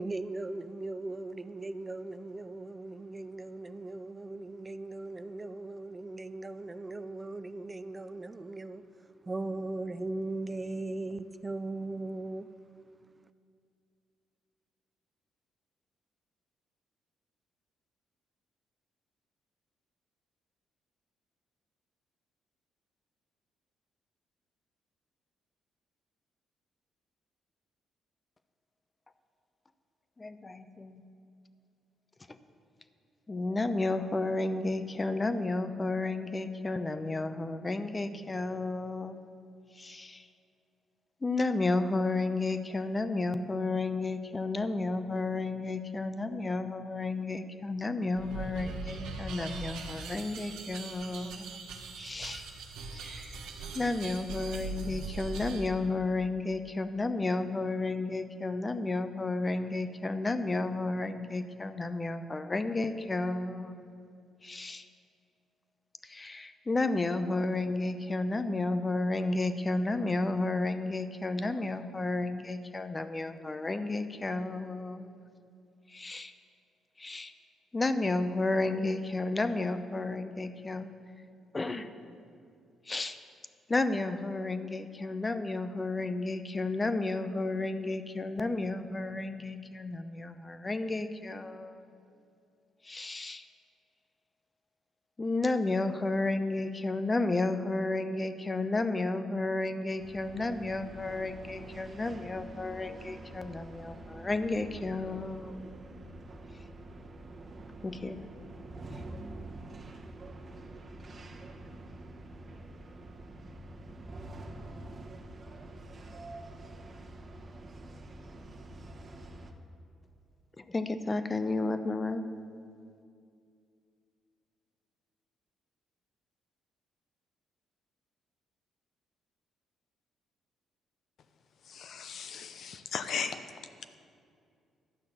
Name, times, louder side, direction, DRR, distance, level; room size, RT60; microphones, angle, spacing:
voice 1, 0.0-8.9 9.3-12.5, right 2 dB, 20° right, 12 dB, 0.4 m, -38 dB
voice 2, 30.2-31.1 32.3-32.4 33.3-39.2 39.7-40.3 41.2-51.6 52.0-52.5 52.9-53.4 53.7-63.8 64.4-64.9 66.0-75.1 75.9-76.3 77.0-77.3 77.7-80.9 81.5-81.9 82.9-83.2 83.7-91.9 92.8-93.4 95.2-105.6 107.8-108.2 120.6-122.3, left 2 dB, 25° left, 11 dB, 0.7 m, -32 dB
sound 1, 48.1-55.7, right 4 dB, 85° right, 1.3 m, -41 dB
sound 2, 100.0-119.5, right 2 dB, 40° right, 1.3 m, -46 dB
voice 3, 131.7-133.4, left 6 dB, 65° left, 9 dB, 0.7 m, -36 dB
12.0 x 6.0 x 8.7 m, 2.4 s
cardioid pair, 90°, 0 cm